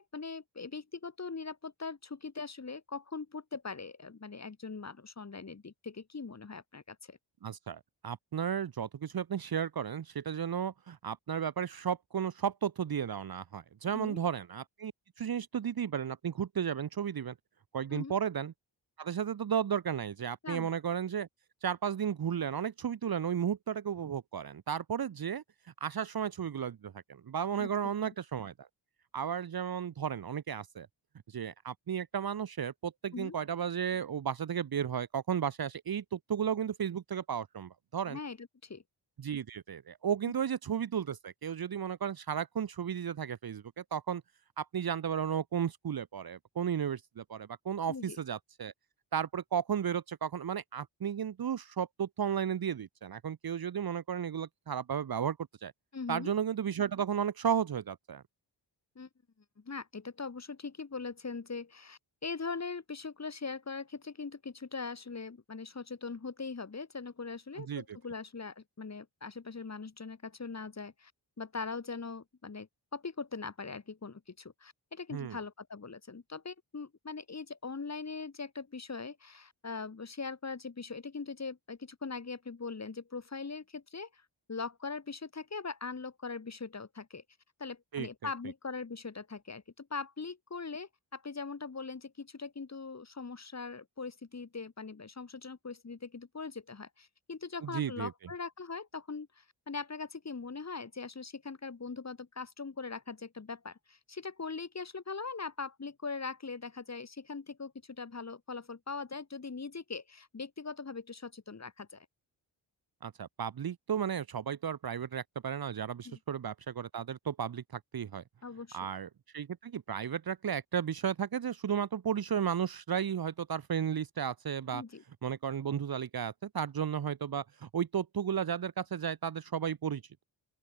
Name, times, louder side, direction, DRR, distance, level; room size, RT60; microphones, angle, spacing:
voice 1, 0.0-7.2 13.9-14.2 17.9-18.1 20.4-20.7 27.6-27.7 33.1-33.4 38.1-38.8 47.9-48.2 55.9-56.3 59.0-59.1 59.6-71.1 71.4-84.2 84.5-87.2 87.6-112.1 116.0-116.2 118.4-118.9 124.7-125.0, left 4 dB, 35° left, 2.3 m, -41 dB
voice 2, 7.4-14.9 15.2-17.3 17.7-18.5 19.0-21.3 21.6-25.4 25.8-28.7 29.1-30.9 31.3-38.2 39.2-44.2 44.6-48.7 49.1-55.4 55.6-55.7 56.1-58.2 67.6-67.8 75.1-75.4 87.9-88.1 97.6-98.1 113.0-118.2 118.7-124.8 125.2-130.0, right 8 dB, 50° right, 0.8 m, -34 dB
open air
wide cardioid pair, 115°, 47 cm